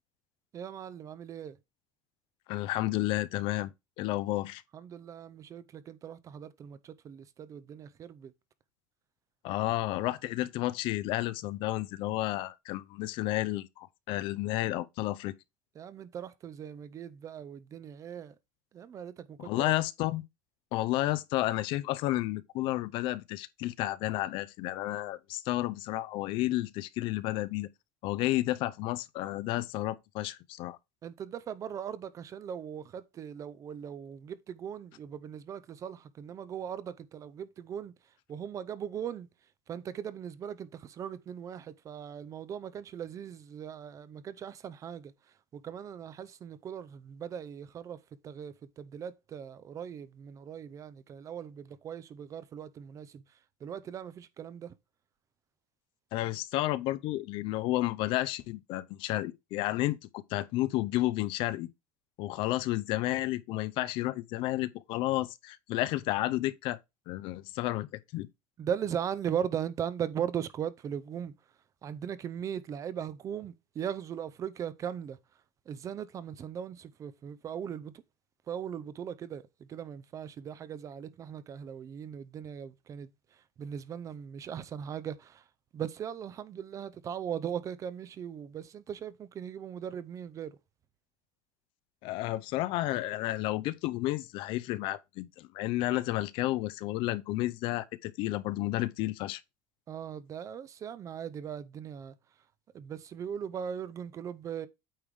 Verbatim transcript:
ايه يا معلم عامل ايه؟ الحمد لله تمام. ايه الاخبار؟ الحمد لله يا عم، شكلك انت رحت حضرت الماتشات في الاستاد والدنيا خربت. اه، رحت حضرت ماتش الاهلي وصن داونز اللي هو كان نصف نهائي الكونف- النهائي ابطال افريقيا. يا عم انت رحت وزي ما جيت بقى والدنيا ايه؟ يا عم يا ريتك ما كنت والله يا رحت. اسطى والله يا اسطى انا شايف اصلا ان كولر بدأ بتشكيل تعبان على الاخر. يعني انا مستغرب بصراحه، هو ايه التشكيل اللي بدأ بيه ده؟ هو جاي يدافع في مصر؟ انا ده استغربت فشخ بصراحه. انت تدافع بره ارضك عشان لو خدت لو لو جبت جون يبقى بالنسبه لك لصالحك، انما جوه ارضك انت لو جبت جون وهم جابوا جون فانت كده بالنسبه لك انت خسران اتنين واحد، فالموضوع ما كانش لذيذ، ما كانش احسن حاجه. وكمان انا حاسس ان كولر بدأ يخرف في التغ... في التبديلات آه، قريب من قريب، يعني كان الاول بيبقى كويس وبيغير في الوقت المناسب. دلوقتي لا، مفيش الكلام ده. انا مستغرب برضو لان هو ما بدأش ببن شرقي. يعني انتوا كنتوا هتموتوا وتجيبوا بن شرقي وخلاص، والزمالك وما ينفعش يروح الزمالك وخلاص، في الاخر تقعدوا دكة. أنا مستغرب الحتة دي. ده اللي زعلني برضه، انت عندك برضه سكواد في الهجوم، عندنا كمية لعيبة هجوم يغزو لأفريقيا كاملة. ازاي نطلع من سان داونز في, في, في أول البطولة؟ في أول البطولة كده كده ما ينفعش، ده حاجة زعلتنا احنا كأهلاويين، والدنيا كانت بالنسبة لنا مش أحسن حاجة. بس يلا الحمد لله هتتعوض، هو كده كده مشي، وبس انت شايف ممكن يجيبوا مدرب مين غيره؟ أه بصراحة أنا لو جبت جوميز هيفرق معاك جدا، مع إن أنا زملكاوي، بس بقول لك جوميز ده حتة تقيلة برضو، مدرب تقيل فشخ. اه ده بس يا عم عادي بقى الدنيا. بس بيقولوا بقى يورجن كلوب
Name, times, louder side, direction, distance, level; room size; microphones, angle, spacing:
voice 1, 0.5-1.6 4.7-8.3 15.8-18.3 18.7-19.7 31.0-37.9 38.3-39.3 39.7-45.1 45.5-48.0 48.2-53.2 53.6-54.8 68.6-71.3 71.8-75.2 75.7-77.9 78.5-83.1 83.6-85.4 85.7-90.6 99.9-102.1 102.7-104.7, right 8 dB, 35° right, 0.6 m, -39 dB
voice 2, 2.5-3.7 4.0-4.6 9.4-15.3 19.4-20.2 20.7-27.7 28.0-30.8 56.1-61.7 62.2-66.8 67.1-68.3 92.0-99.4, left 16 dB, 60° left, 0.6 m, -31 dB
8.8 x 3.5 x 4.7 m
supercardioid pair, 130°, 10 cm